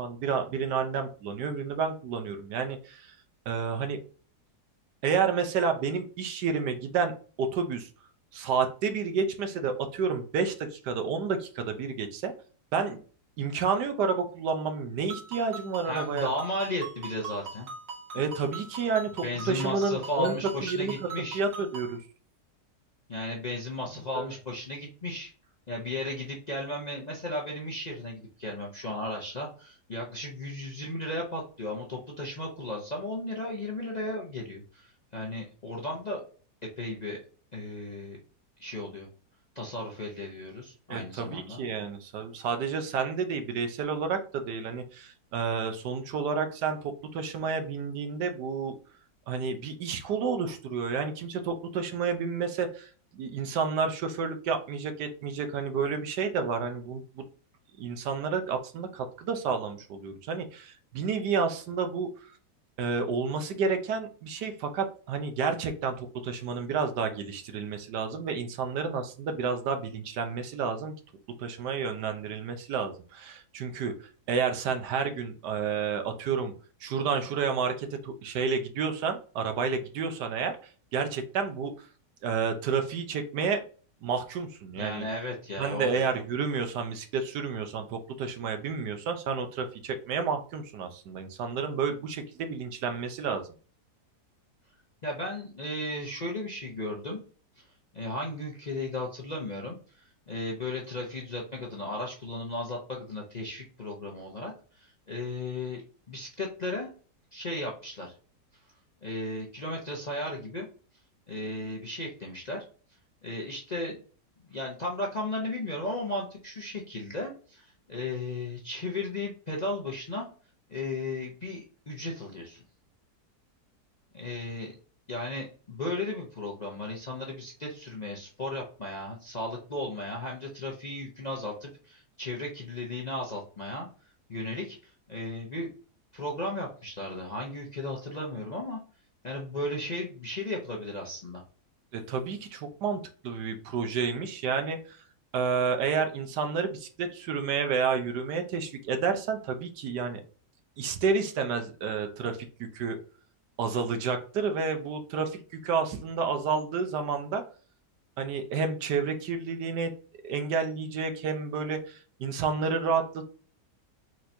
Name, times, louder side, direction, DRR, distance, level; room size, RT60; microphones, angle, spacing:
voice 1, 0.0-3.1 3.5-4.0 5.0-7.9 8.3-12.3 12.7-13.0 13.4-16.3 18.1-20.3 20.6-21.1 21.3-22.0 24.1-24.3 40.9-48.8 49.3-57.2 57.8-62.1 62.8-70.9 71.4-73.9 74.3-76.5 76.8-80.6 80.9-81.9 82.2-83.6 84.0-85.1 85.6-93.4 141.9-145.0 145.3-150.2 150.8-152.4 152.7-153.0 153.6-157.4 158.2-159.9 160.2-163.2, right 5 dB, 80° right, 7 dB, 1.4 m, -30 dB
Ringtone, 15.1-22.0, right 4 dB, 55° right, 1.8 m, -42 dB
voice 2, 15.8-17.7 19.2-21.4 23.1-25.3 25.7-36.2 36.8-37.2 37.5-38.2 38.6-39.1 39.6-41.6 84.8-85.9 95.0-97.2 97.6-97.7 97.9-104.5 104.8-105.8 106.1-106.9 107.3-108.1 109.0-110.7 111.3-112.6 113.2-114.0 114.5-120.3 120.7-122.6 124.1-124.7 125.1-133.9 134.3-135.7 136.1-138.8 139.2-141.4, left 1 dB, 40° left, -2 dB, 0.6 m, -35 dB
4.5 x 4.3 x 2.6 m, 0.39 s
omnidirectional pair, 1.8 m